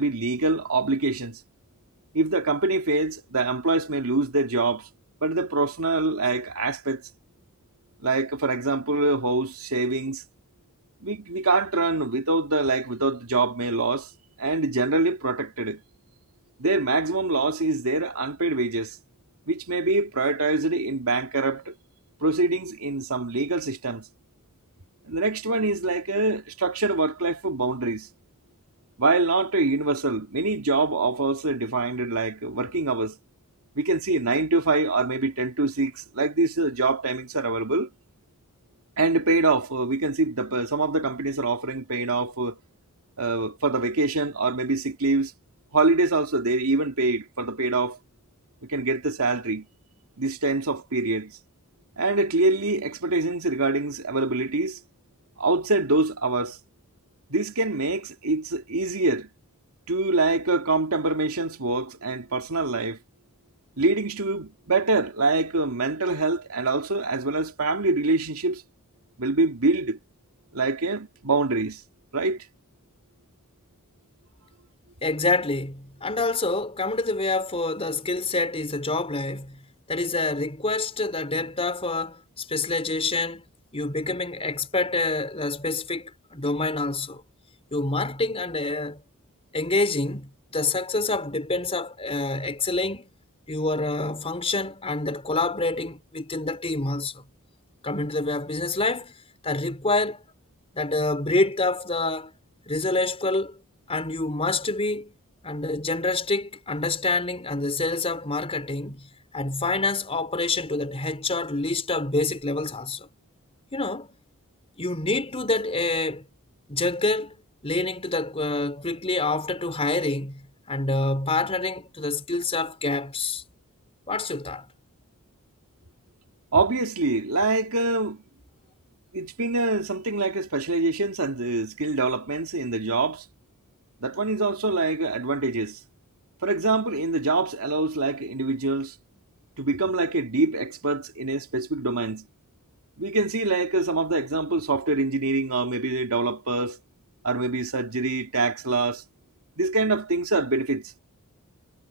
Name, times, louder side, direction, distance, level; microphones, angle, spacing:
voice 1, 0.0-1.4 2.1-4.9 5.2-7.0 8.0-10.2 11.0-14.1 14.4-15.8 16.6-19.0 19.5-21.7 22.2-24.1 25.1-28.1 29.0-33.2 33.8-37.9 39.0-42.6 43.2-45.3 45.7-48.0 48.7-49.6 50.2-51.3 52.0-54.8 55.4-56.6 57.3-59.3 59.9-63.0 63.8-68.6 69.2-70.0 70.5-71.8 72.1-72.4 126.5-128.2 129.1-133.2 134.0-135.8 136.4-138.9 139.6-142.2 143.0-146.8 147.2-149.0 149.6-150.8, right 3 dB, 75° right, 2.3 m, -24 dB
voice 2, 75.0-79.6 79.9-83.4 83.7-87.2 87.7-89.0 89.5-93.1 93.5-97.2 97.8-99.1 99.4-100.2 100.7-102.3 102.7-103.6 103.9-105.1 105.4-109.1 109.3-113.1 113.7-114.1 114.8-116.3 116.7-123.4 124.1-124.7, left 2 dB, 25° left, 4.2 m, -27 dB
head